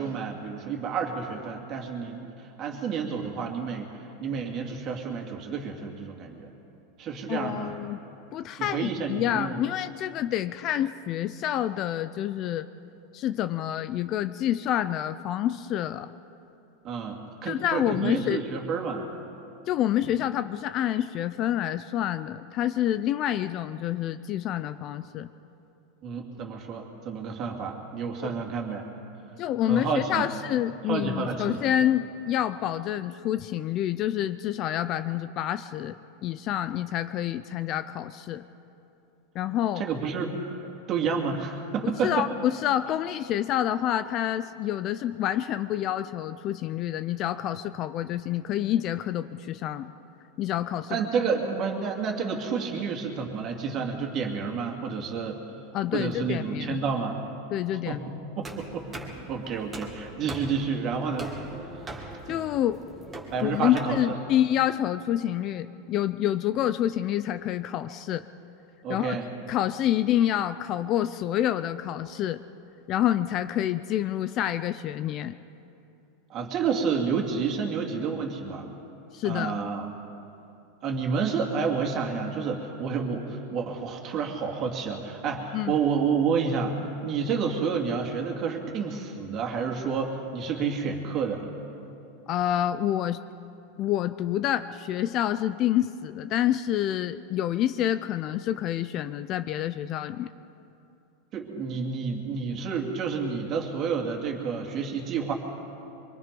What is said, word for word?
修满，比如说一百二十个学分，但是你你按四年走的话，你每你每年只需要修满九十个学分，这种感觉是是这样吗？呃，不太你回忆一下你的经一样，因历。为这个得看学校的就是是怎么一个计算的方式了。嗯，就在我肯不是肯定是们学学分儿嘛。就我们学校它不是按学分来算的，它是另外一种就是计算的方式。嗯，怎么说？怎么个算法？给我算算看呗。就我很们学校好奇，是超级你首好奇。先要保证出勤率，就是至少要百分之八十以上，你才可以参加考试。然这个不后是都一样吗？不是哦，不是哦，公立学校的话，它有的是完全不要求出勤率的，你只要考试考过就行，你可以一节课都不去上，你只要考试那这考过。个不那那这个出勤率是怎么来计算的？就点名儿吗？或者是啊，对，或者就是那种签点名，到吗？对，就点名。OK OK，继续继续，然后呢？就百分之八我们十考试。是第一要求出勤率，有有足够的出勤率才可以考试，然后 OK，考试一定要考过所有的考试，然后你才可以进入下一个学年。啊，这个是留级升留级的问题吧？是的，啊啊，你们是哎，我想一下，就是我我我我突然好好奇啊，哎，我嗯，我我我问一下，你这个所有你要学的课是定死的，还是说你是可以选课的？呃，我我读的学校是定死的，但是有一些可能是可以选的，在别的学校里面。就你你你是就是你的所有的这个学习计划。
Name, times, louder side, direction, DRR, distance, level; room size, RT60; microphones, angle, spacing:
voice 1, 0.0-3.9 4.2-6.5 7.0-7.7 8.6-9.6 16.8-19.1 20.0-20.1 26.0-28.9 29.6-30.3 30.9-31.6 39.8-40.3 40.9-42.3 50.9-55.4 55.9-57.2 57.7-58.0 58.4-61.3 61.7-62.0 63.3-64.1 68.8-69.3 76.3-78.7 79.2-79.9 80.8-91.6 101.3-105.3, right 5 dB, 30° right, 2 dB, 2.5 m, -30 dB
voice 2, 7.3-8.0 8.3-12.7 13.1-16.1 17.5-18.4 19.7-25.3 28.2-28.3 29.4-36.0 36.2-38.4 39.3-39.8 42.0-49.9 50.4-51.0 55.7-56.8 57.5-58.1 62.3-62.8 63.4-68.3 68.9-69.2 69.5-72.4 72.9-75.4 79.1-79.6 85.5-85.7 92.3-93.2 93.8-100.3, left 11 dB, 30° left, 12 dB, 0.5 m, -28 dB
sound 1, 58.4-63.8, right 2 dB, 10° right, 2.2 m, -41 dB
25.5 x 23.0 x 5.3 m, 2.7 s
supercardioid pair, 165°, 0 cm